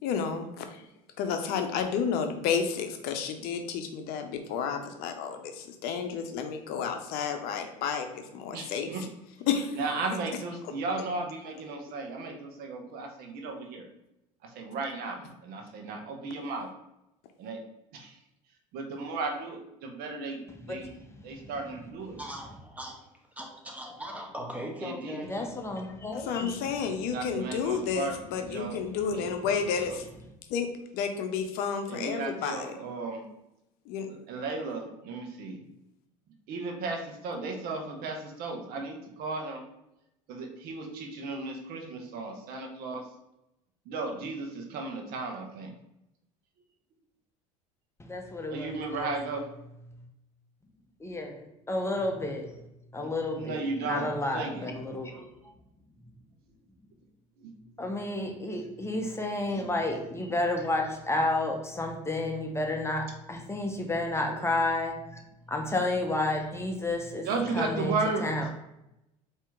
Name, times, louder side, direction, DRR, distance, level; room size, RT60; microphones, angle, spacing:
voice 1, 0.0-0.9 1.2-9.1 9.5-9.8 10.1-10.7 26.1-30.1 30.5-30.7 30.9-32.7 33.8-34.1, left 6 dB, 60° left, 6 dB, 0.6 m, -31 dB
voice 2, 8.5-9.0 9.7-13.8 14.6-16.7 17.4-17.6 17.9-18.1 18.7-20.9 21.2-22.2 24.8-25.1 27.1-28.1 28.5-28.7 31.9-33.2 34.3-35.6 36.5-39.6 40.3-43.0 43.9-45.7 48.5-49.4 53.0-53.1 53.4-54.1 54.3-54.7 64.3-64.4 67.2-68.3, right 3 dB, 60° right, 2 dB, 0.9 m, -35 dB
voice 3, 22.2-23.1 23.4-25.5, equal, 10° right, 0 dB, 1.1 m, -39 dB
voice 4, 25.3-26.6 48.1-49.1 51.0-52.5 52.9-55.3 57.8-64.9 65.5-67.3 67.5-68.5, left 2 dB, 15° left, 2 dB, 0.7 m, -31 dB
4.4 x 2.9 x 3.5 m, 0.87 s
hypercardioid pair, 75°, 18 cm